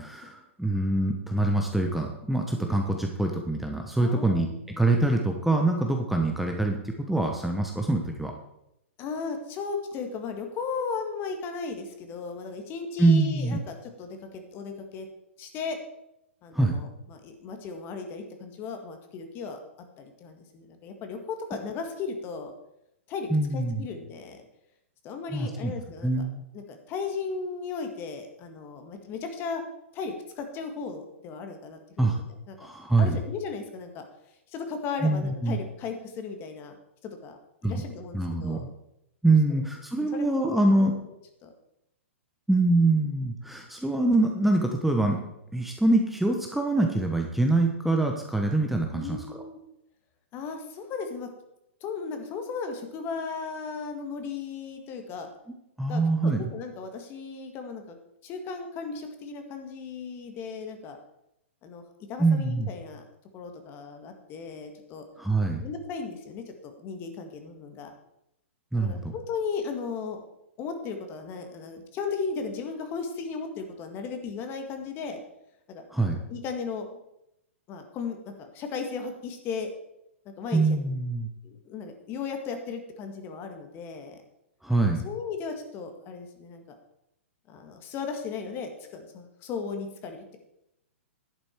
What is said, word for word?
うーん、隣町というか、まあ、ちょっと観光地っぽいとこみたいな、そういうとこに行かれたりとか、なんかどこかに行かれたりっていうことはされますか？その時は。ああ、長期というか、まあ、旅行はあんま行かないですけど、ま、なんかいちにうんうんうちなんん。かちょっと出かけお出かけして、あはい。の、ま、い街を歩いたりって感じは、まあ、時々はあったりって感じですね。なんかやっぱ旅行とか長すぎると、体うんうんう力使いすぎん。るんで、ちょっとあんまああ、そうなんでりあれなんですけど、なんかすね。なんか対人において、あの、めめちゃくちゃ体力使っちゃう方ではあるかなっていう風に思って、あ、なんか、あるじゃはい。いるじゃないですか、なんか、人と関わればなんかうんうん。体力回復するみたいな人とかいらっしゃると思うんでなるほど。すけど、うん、ちょっと、それそれが僕はあのちょっと、うーん。それはあの、な何か例えば、人に気を使わなければいけないから疲れるみたいな感うーじなんすか？ん。ああ、そうですね。ま、となんかそもそもなんか職場のノリというか、が結ああ、はい。構結構なんか私がもうなんか中間管理職的な感じで、なんか、あの、板うんう挟みみたん。いなところとかがあって、ちょっとはい。めんどくさいんですよね、ちょっと人間関係の部分が。ま、なるほど。だから本当にあの、思ってることはないあの、基本的にだから自分が本質的に思ってることはなるべく言わない感じで、なんかはい。いい感じの、まあ、こんなんか社会性を発揮して、なんかうー毎日やん。なんかようやっとやってるって感じではあるので、ま、はい。そういう意味ではちょっとあれですね、なんか、あの、素は出してないので、つかその相応に疲れるって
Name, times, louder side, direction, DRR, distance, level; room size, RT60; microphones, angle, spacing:
voice 1, 0.0-8.3 13.0-13.6 16.5-16.8 23.3-23.9 25.3-25.7 26.0-26.4 32.0-32.2 32.6-33.2 35.0-35.6 37.6-37.8 38.1-38.7 39.2-40.9 42.5-49.4 55.8-56.4 62.2-62.7 65.2-65.6 68.7-69.1 75.9-76.2 80.5-81.3 84.6-85.0, right 2 dB, ahead, 2 dB, 1.0 m, -24 dB
voice 2, 4.0-4.7 9.0-15.1 15.4-15.8 16.4-19.6 20.0-22.5 23.1-24.4 25.0-26.1 26.5-29.6 29.9-32.6 33.0-34.0 34.5-36.7 37.0-38.7 39.5-39.6 40.1-40.4 40.8-40.9 41.4-41.5 48.9-49.6 50.3-51.3 51.8-55.3 55.9-58.0 58.2-61.0 61.6-61.8 62.1-63.0 63.3-65.0 65.6-67.9 68.7-70.3 70.6-75.2 75.7-75.8 76.1-77.0 77.7-79.7 80.4-80.6 81.4-84.2 85.0-86.8 87.5-90.4, left 5 dB, 30° left, 6 dB, 1.8 m, -36 dB
11.0 x 8.8 x 4.6 m, 0.82 s
hypercardioid pair, 120°, 7 cm